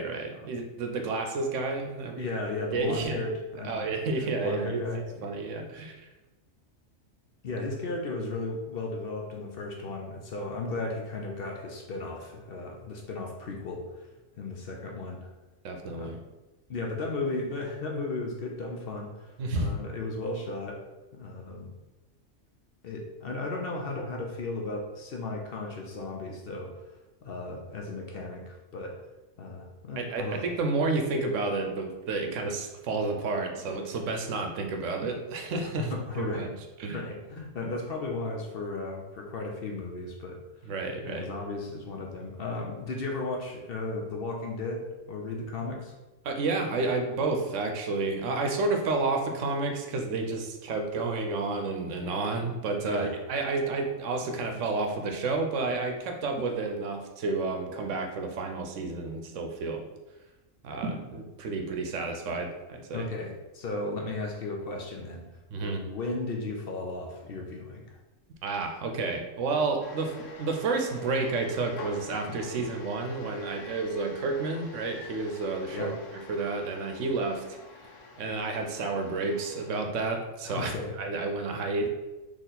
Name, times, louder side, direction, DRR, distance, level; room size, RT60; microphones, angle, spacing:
voice 1, 0.0-2.3 2.7-3.2 3.6-6.1 15.6-16.2 19.4-19.8 30.0-35.9 36.2-36.5 36.8-37.0 40.7-41.2 46.2-59.8 60.6-63.1 65.5-65.8 68.4-77.4 78.2-81.9, right 3 dB, 75° right, 3 dB, 1.0 m, -30 dB
voice 2, 2.2-5.3 7.4-14.1 14.4-15.3 15.9-16.1 16.7-20.8 21.1-21.7 22.8-26.7 27.2-29.0 29.4-30.4 35.8-36.5 36.9-40.4 41.0-45.9 52.9-53.2 62.9-65.2 65.6-68.0 75.7-75.9 80.4-80.9, left 2 dB, 55° left, 0 dB, 0.8 m, -35 dB
sound 1, 69.8-79.9, left 3 dB, 75° left, 1.1 m, -47 dB
4.4 x 3.1 x 4.0 m, 1.1 s
omnidirectional pair, 1.3 m